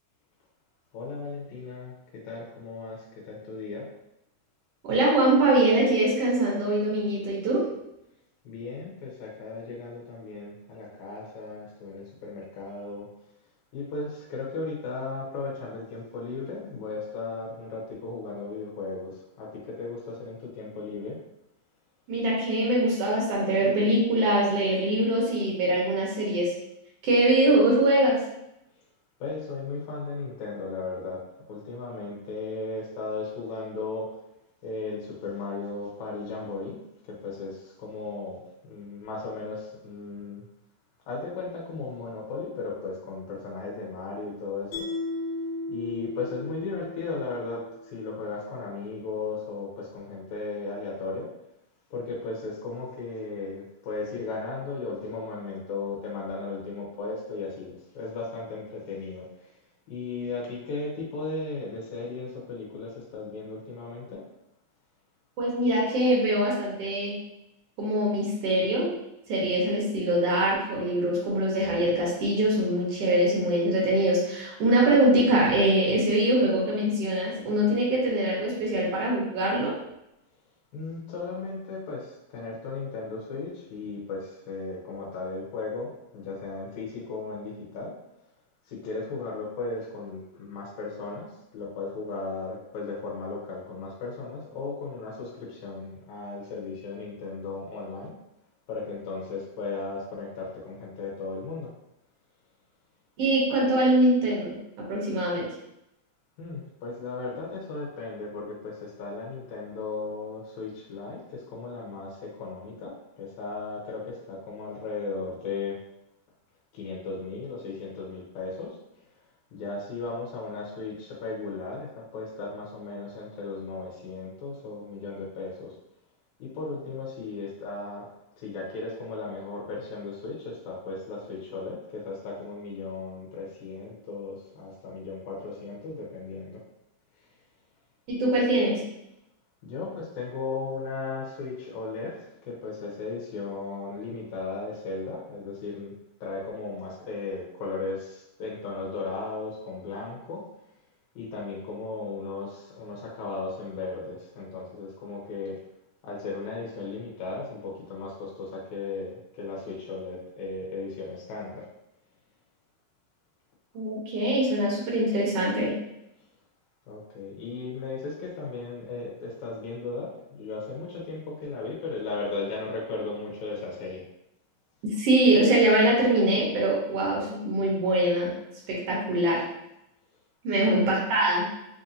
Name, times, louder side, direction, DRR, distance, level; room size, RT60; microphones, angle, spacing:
voice 1, 0.9-1.9 2.2-3.9 8.5-13.1 13.7-21.2 29.2-31.2 31.5-34.1 34.6-36.8 37.1-38.4 38.7-40.5 41.1-44.9 45.7-51.3 51.9-59.3 59.9-64.2 80.7-87.9 88.7-98.2 98.7-101.7 106.4-115.8 116.8-118.8 119.5-125.7 126.4-128.1 128.4-136.6 139.6-145.9 146.2-150.5 151.2-155.6 156.0-161.7 166.9-174.0 180.7-180.9, left 3 dB, 75° left, -4 dB, 2.0 m, -36 dB
voice 2, 4.8-7.7 22.1-26.5 27.0-28.2 65.4-67.1 67.8-68.9 69.3-79.7 103.2-105.5 138.1-138.8 163.7-165.7 175.0-178.3 178.7-179.4 180.4-181.4, right 1 dB, 70° right, -4 dB, 1.6 m, -23 dB
Mallet percussion, 44.7-48.0, left 2 dB, 60° left, 1.4 m, -35 dB
4.7 x 2.6 x 2.6 m, 0.83 s
omnidirectional pair, 3.6 m